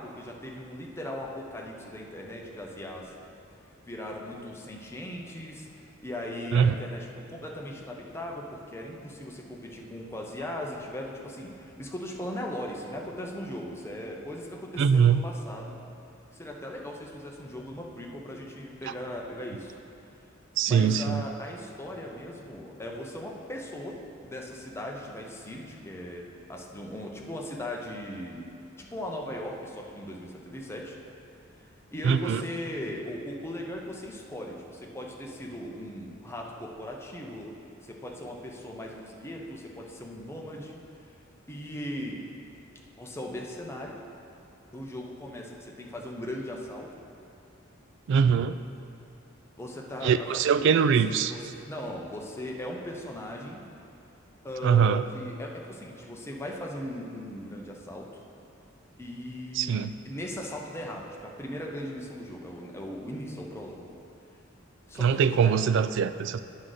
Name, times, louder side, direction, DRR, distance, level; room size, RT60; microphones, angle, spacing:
voice 1, 0.0-3.1 3.9-15.7 16.3-19.7 20.7-28.5 28.8-31.0 31.9-37.5 37.8-40.8 41.5-42.2 42.9-44.0 44.7-46.9 49.6-50.9 51.3-53.6 54.4-58.2 59.0-63.9 64.9-65.5, left 1 dB, 15° left, -1 dB, 0.8 m, -38 dB
voice 2, 14.8-15.2 20.6-21.2 32.0-32.4 48.1-48.6 50.0-51.3 54.6-55.0 59.5-59.9 65.0-66.4, right 7 dB, 60° right, 12 dB, 0.3 m, -22 dB
9.4 x 6.2 x 3.9 m, 2.7 s
head